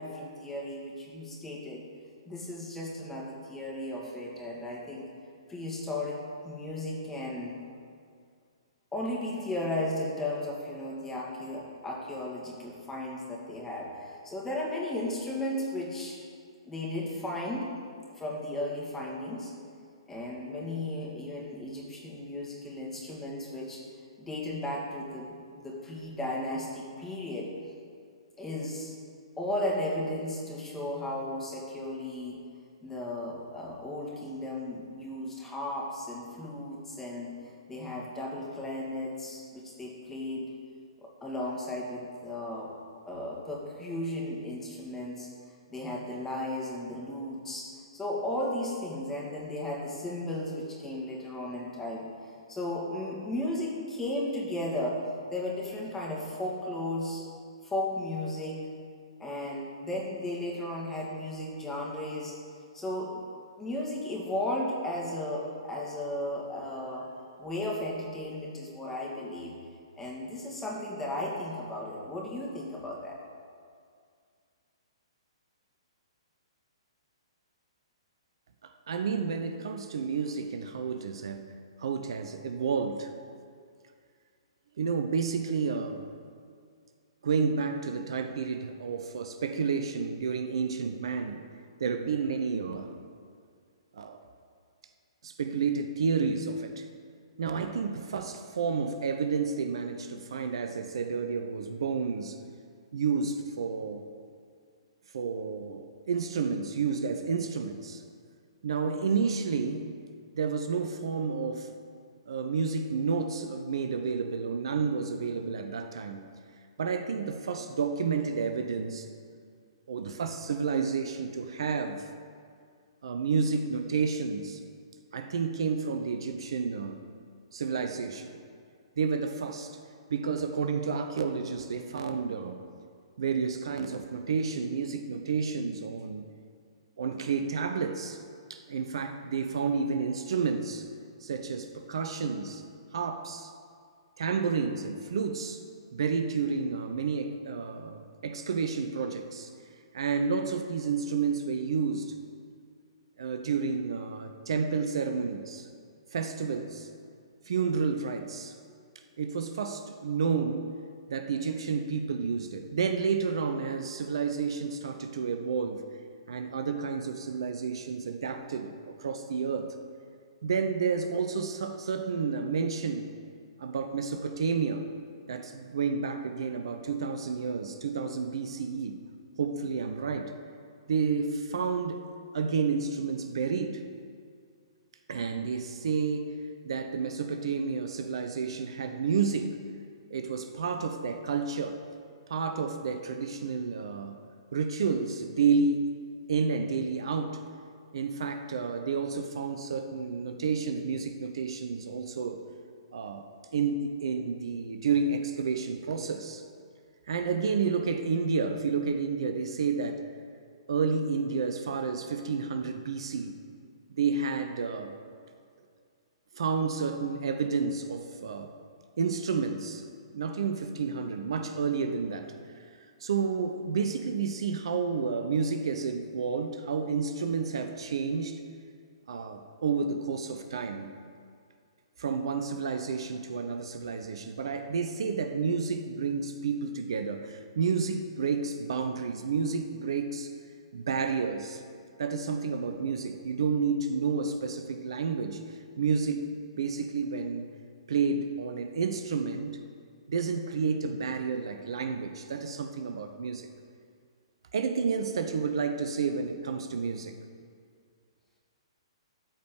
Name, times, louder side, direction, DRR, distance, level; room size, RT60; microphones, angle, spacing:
voice 1, 0.0-1.8 2.3-5.1 5.5-6.2 6.4-7.6 8.9-16.2 16.7-17.7 18.1-19.5 20.1-23.8 24.2-27.5 28.4-28.9 29.4-32.4 32.8-40.5 41.0-42.7 43.1-45.3 45.7-52.1 52.5-55.0 55.3-57.2 57.6-58.6 59.2-62.3 62.7-63.2 63.6-67.1 67.4-69.5 70.0-73.2, left 1 dB, 10° left, -3 dB, 2.7 m, -35 dB
voice 2, 78.6-81.4 81.8-83.1 84.8-86.1 87.2-91.4 91.8-93.0 93.9-94.2 95.2-96.9 97.4-102.4 102.9-104.0 105.1-108.0 108.6-110.0 110.3-111.7 112.3-116.2 116.8-119.1 119.9-122.1 123.0-124.6 125.1-127.0 127.5-128.4 129.0-129.8 130.1-132.6 133.2-136.3 137.0-138.2 138.5-140.9 141.2-142.6 142.9-143.5 144.2-145.6 145.9-149.5 149.9-152.1 153.2-155.7 156.1-156.9 157.5-158.5 159.2-160.6 161.1-165.8 166.3-169.8 170.4-173.2 173.6-174.8 175.3-179.0 179.4-180.3 180.9-182.0 182.3-183.8 185.1-186.3 186.6-189.6 190.1-191.8 192.3-194.2 194.5-195.8 196.3-197.4 197.9-202.4 202.9-203.3 203.5-206.4 207.1-210.0 210.7-213.3 213.9-214.9 216.3-218.5 219.0-219.8 220.1-222.3 222.6-222.7 223.0-228.4 229.1-230.9 232.0-240.3 240.7-241.6 242.0-246.2 246.5-247.5 247.9-249.6 250.1-253.5 254.5-257.1, right 5 dB, 60° right, 7 dB, 0.8 m, -30 dB
13.5 x 5.2 x 8.1 m, 2.2 s
figure-of-eight pair, 120°, 3 cm